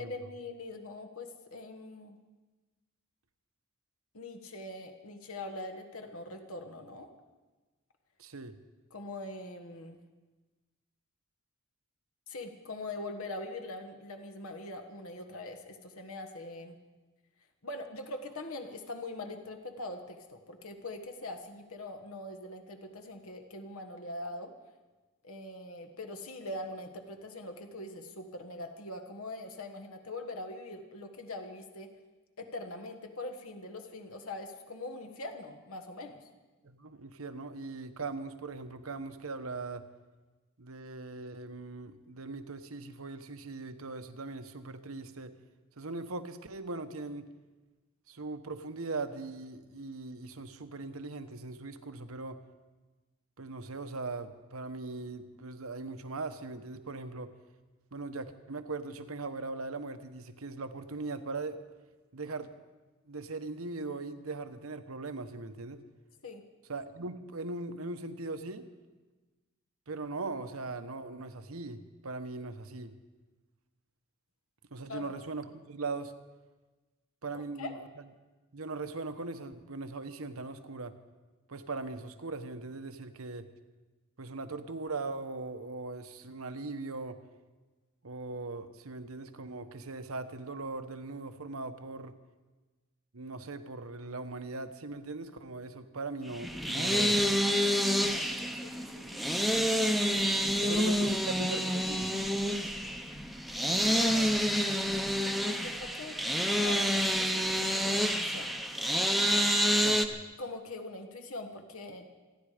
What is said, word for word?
del nihilismo, pues em, Nietzsche, Nietzsche habla del eterno retorno, ¿no? Sí, Como de, em, sí, como de volver a vivir la, la misma vida una y otra vez. Esto se me hace... Bueno, yo creo que también está muy mal interpretado el texto, porque puede que sea así, pero no desde la interpretación que, que el humano le ha dado. Eh, pero sí le dan una interpretación, lo que tú dices, súper negativa, como de, o sea, imagínate volver a vivir lo que ya viviste eternamente por el fin de los fin, o sea, eso es como un infierno, más o menos. ¿no? Infierno. Y Camus, por ejemplo, Camus que habla de, mm, del mito de Sísifo y el suicidio y todo eso también es súper triste. O sea, son enfoques que, bueno, tienen su profundidad y, y- y son súper inteligentes en su discurso, pero pues no sé, o sea, para mí pues hay mucho más, ¿sí me entiendes? Por ejemplo, bueno, ya que me acuerdo, Schopenhauer habla de la muerte y dice que es la oportunidad para de- dejar de ser individuo y dejar de tener problemas, ¿sí me entiendes? O Sí, sea, en un, en un, en un sentido sí, pero no, o sea, no, no es así, para mí no es así. O sea, yo no claro. resueno con esos lados, para mí, ¿Con qué? no- o sea, yo no resueno con esa, con esa visión tan oscura, pues para mí es oscura, ¿sí me entiendes? Decir que pues una tortura o, o es un alivio, o si me entiendes, como que se desate el dolor del nudo formado por, no sé, por la humanidad, ¿sí me entiendes? Como eso, para mí no. Sí, sí, sí, sí, sí. Yo lo entiendo perfecto. Yo, yo pienso que es como una intuición, como que una intuición, porque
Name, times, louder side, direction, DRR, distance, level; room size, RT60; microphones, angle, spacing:
voice 1, 0.0-2.2 4.1-7.1 8.9-10.0 12.3-16.8 17.6-24.5 25.2-31.9 32.4-36.2 66.2-66.4 74.9-75.1 77.3-77.8 98.6-99.4 100.6-100.8 103.7-104.3 105.6-106.2 106.5-108.5 110.4-112.0, left 2 dB, 80° left, 5 dB, 1.5 m, -42 dB
voice 2, 8.2-8.5 36.6-39.8 40.6-45.3 45.8-47.3 48.1-52.4 53.4-57.3 57.9-61.6 62.1-62.5 63.1-65.8 66.7-68.7 69.9-72.9 74.7-76.1 77.2-77.9 78.5-80.9 81.5-83.5 84.2-87.2 88.0-92.1 93.1-97.4 100.6-102.1 109.8-110.2, right 3 dB, 80° right, 9 dB, 1.1 m, -40 dB
sound 1, 96.3-110.1, equal, ahead, 0.8 m, -28 dB
27.5 x 10.5 x 5.0 m, 1.2 s
head